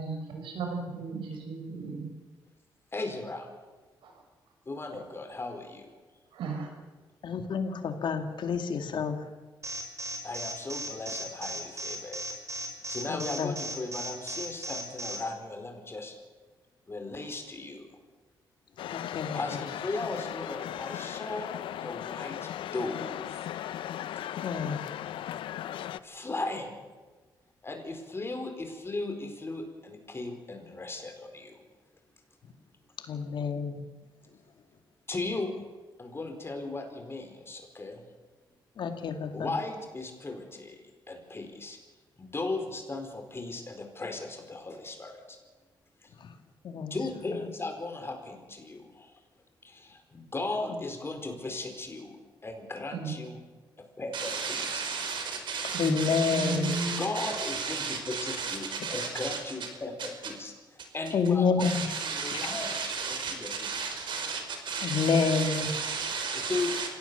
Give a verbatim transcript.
Ezra, woman of God, how are you? I'm blessed, Papa. Please yourself. I am so blessed and highly favored. So now we are going to pray, but I'm seeing something around you, and let me just release to you. Okay. As the prayer was moving, I saw the white dove hmm. flying. And it flew, it flew, it flew, and it came and rested on you. Amen. To you, I'm going to tell you what it means, okay? Okay, Papa. White is purity and peace. Dove stands for peace and the presence of the Holy Spirit. Mm-hmm. Two things are going to happen to you. God is going to visit you and grant mm-hmm. you a perfect peace. Amen. God is going to visit you and grant you perfect peace. And you are going to rely on your peace. Amen. You see,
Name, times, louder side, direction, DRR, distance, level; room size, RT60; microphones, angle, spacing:
voice 1, 0.0-2.1 4.0-4.1 6.3-6.7 52.9-53.2 55.7-57.0, right 4 dB, 90° right, 4 dB, 5.3 m, -35 dB
voice 2, 2.9-3.5 4.7-5.9 10.2-12.2 12.9-16.1 16.9-17.9 19.3-21.5 21.8-23.4 26.0-26.9 27.6-31.6 35.1-35.6 36.0-38.0 39.3-41.8 42.2-45.4 46.0-46.1 46.9-49.1 49.6-53.4 54.0-54.9 56.9-59.9 60.2-60.5 60.9-63.7 66.3-66.8, left 2 dB, 30° left, 5 dB, 4.6 m, -37 dB
voice 3, 7.2-9.2 13.1-13.5 18.9-19.6 24.4-24.8 33.1-33.8 38.8-39.5 46.2-46.3 46.6-46.9 55.8-56.8 61.1-61.8 62.3-62.4 64.8-65.7, left 5 dB, 70° left, 6 dB, 2.3 m, -29 dB
Alarm, 9.6-15.2, right 1 dB, 35° right, 5.0 m, -36 dB
sound 1, 18.8-26.0, left 11 dB, 90° left, 0.7 m, -37 dB
voice 4, 54.1-59.4 60.0-60.1 61.6-66.9, right 5 dB, 70° right, 5 dB, 5.3 m, -34 dB
25.5 x 17.5 x 7.0 m, 1.3 s
cardioid pair, 85°, 8 cm